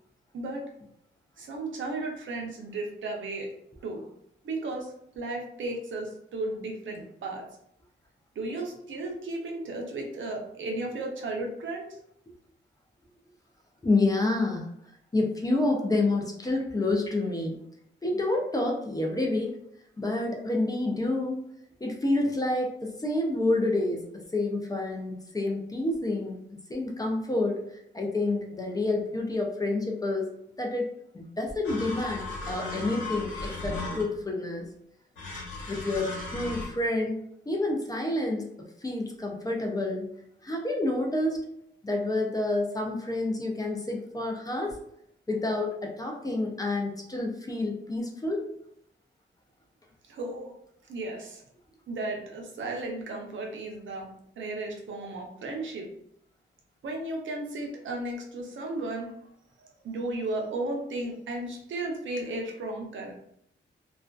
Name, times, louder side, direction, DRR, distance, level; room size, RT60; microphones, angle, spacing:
voice 1, 1.4-3.5 3.8-4.1 4.4-7.4 8.4-11.9 50.1-50.5 50.9-51.4 51.9-54.1 54.4-55.9 56.8-59.2 59.6-63.1, right 2 dB, 80° right, 1 dB, 0.6 m, -34 dB
voice 2, 13.8-14.6 15.1-17.6 18.0-19.6 20.0-21.4 21.8-26.4 26.7-30.3 30.6-30.9 31.1-34.7 35.7-38.5 38.8-40.1 40.4-41.4 41.8-44.8 45.3-48.5, left 2 dB, 20° left, 1 dB, 0.4 m, -28 dB
sound 1, 31.6-34.3 35.1-36.7, left 2 dB, 70° left, 1.0 m, -36 dB
2.4 x 2.2 x 2.2 m, 0.73 s
wide cardioid pair, 145°, 20 cm